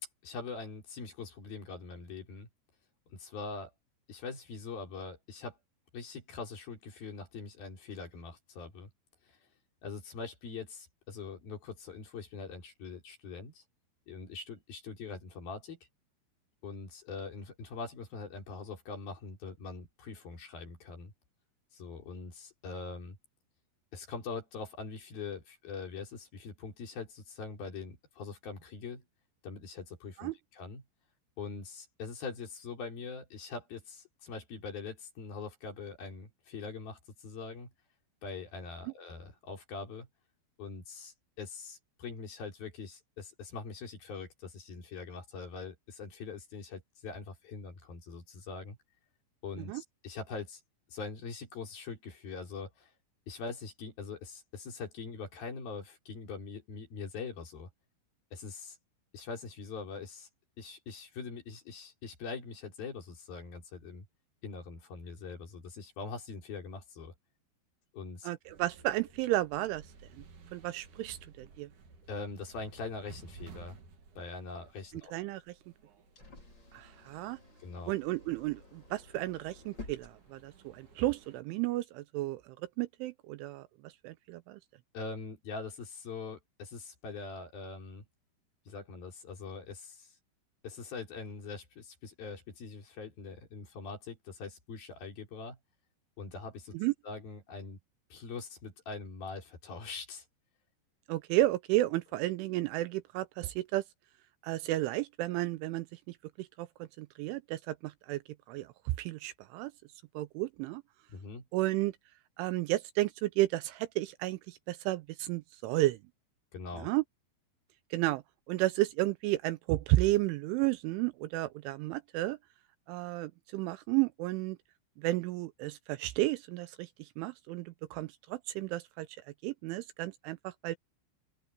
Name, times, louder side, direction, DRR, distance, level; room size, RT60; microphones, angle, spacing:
voice 1, 0.2-2.5 3.1-3.7 4.1-5.6 5.9-8.9 9.3-9.4 9.8-13.6 14.1-15.8 16.6-21.1 21.7-23.2 23.9-29.0 29.4-30.8 31.4-37.7 38.2-40.1 40.6-48.8 49.4-50.6 50.9-52.9 53.3-57.7 58.3-58.8 59.1-60.3 60.6-64.1 64.4-67.1 67.9-68.3 72.1-73.8 74.2-75.1 77.6-77.9 84.9-88.1 88.7-90.1 90.6-95.6 96.2-96.8 97.0-97.8 98.1-100.2 111.1-111.5 116.5-116.9, left 4 dB, 50° left, 5.5 m, -43 dB
voice 2, 68.2-69.9 70.5-71.7 75.1-75.4 76.7-77.4 77.9-84.6 96.7-96.9 101.1-103.8 104.4-108.2 108.5-109.7 110.1-110.8 111.5-111.9 112.4-116.0 116.8-117.0 117.9-118.2 118.5-122.4 122.9-124.6 125.0-129.1 129.4-130.8, right 17 dB, 80° right, 2.9 m, -32 dB
sound 1, 68.4-81.4, right 4 dB, 45° right, 3.2 m, -56 dB
sound 2, 74.7-80.9, left 3 dB, 20° left, 5.0 m, -53 dB
open air
omnidirectional pair, 5.9 m